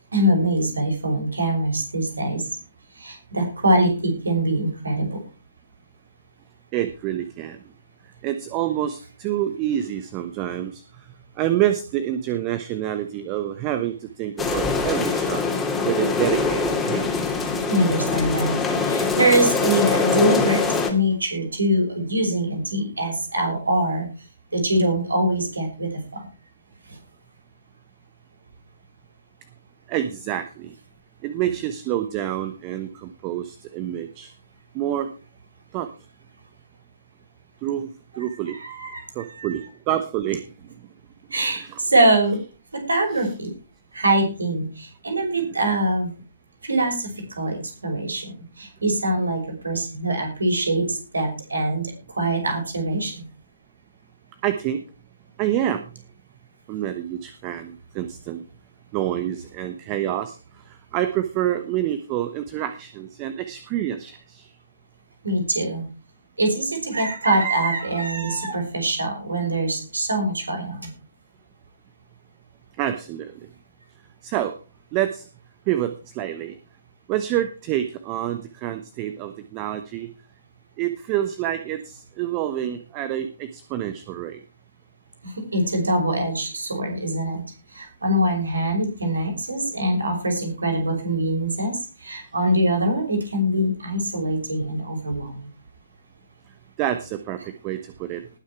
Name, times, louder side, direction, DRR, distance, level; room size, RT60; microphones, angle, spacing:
voice 1, 0.1-2.5 3.0-5.2 17.7-18.6 18.9-20.6 20.9-24.0 24.5-26.3 26.9-27.0 38.2-39.7 41.3-42.4 42.7-43.5 43.9-46.1 46.6-53.2 65.2-65.8 66.4-70.9 85.2-87.4 87.7-95.5, right 1 dB, 80° right, 3 dB, 5.8 m, -23 dB
voice 2, 6.7-7.6 8.2-10.8 11.4-15.4 15.8-17.1 29.9-30.7 31.2-34.3 34.7-35.1 35.7-35.9 37.6-38.6 39.1-40.4 41.6-41.8 54.4-54.8 55.4-55.8 56.7-58.4 58.9-64.5 72.8-73.3 74.2-74.5 74.9-75.3 75.7-76.6 77.1-80.1 80.8-84.4 96.8-98.3, right 12 dB, 30° right, 11 dB, 1.1 m, -27 dB
sound 1, 14.4-20.9, left 4 dB, 10° left, 2.8 m, -23 dB
20.0 x 6.6 x 4.7 m, 0.33 s
figure-of-eight pair, 135°, 0 cm